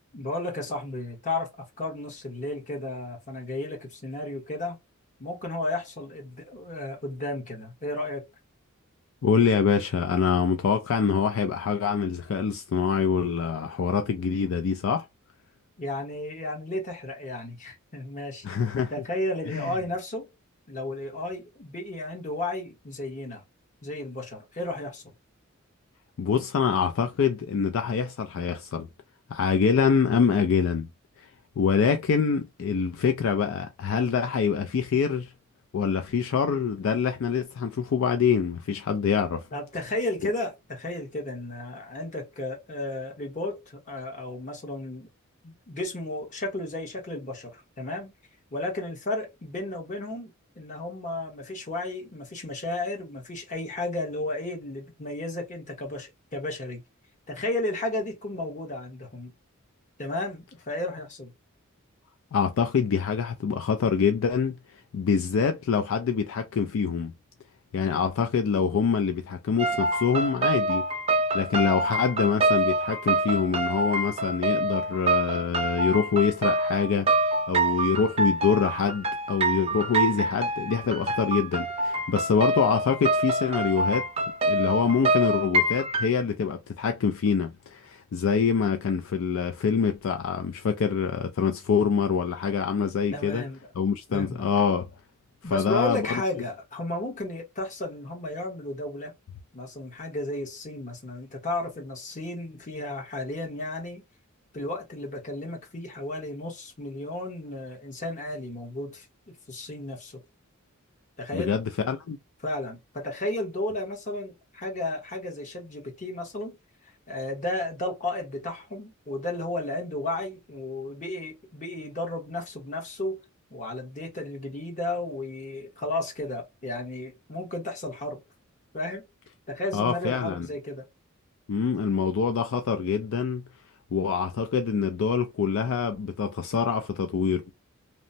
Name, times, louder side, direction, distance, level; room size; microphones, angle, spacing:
voice 1, 0.1-1.5 1.8-4.8 5.2-8.2 15.8-18.4 18.9-20.3 20.7-23.4 23.8-25.1 39.5-45.1 45.4-48.1 48.5-56.8 57.3-59.3 60.0-61.3 93.1-93.7 94.1-94.5 95.4-99.1 99.5-104.0 104.5-109.1 109.5-110.2 111.2-111.6 112.4-116.6 117.1-123.2 123.5-128.2 128.7-129.0 129.5-130.8, left 2 dB, 35° left, 1.1 m, -33 dB
voice 2, 9.2-15.0 18.4-18.9 19.5-19.7 26.2-28.9 29.3-30.9 31.2-31.3 31.6-35.3 35.7-39.4 62.3-64.6 64.9-67.1 67.7-70.8 71.3-77.2 77.5-84.1 84.4-93.4 93.8-94.9 95.5-96.2 111.3-112.2 129.7-130.5 131.5-133.4 133.9-137.4, left 6 dB, 65° left, 0.4 m, -25 dB
sound 1, 69.6-86.1, right 2 dB, 30° right, 0.6 m, -26 dB
3.0 x 2.0 x 2.6 m
head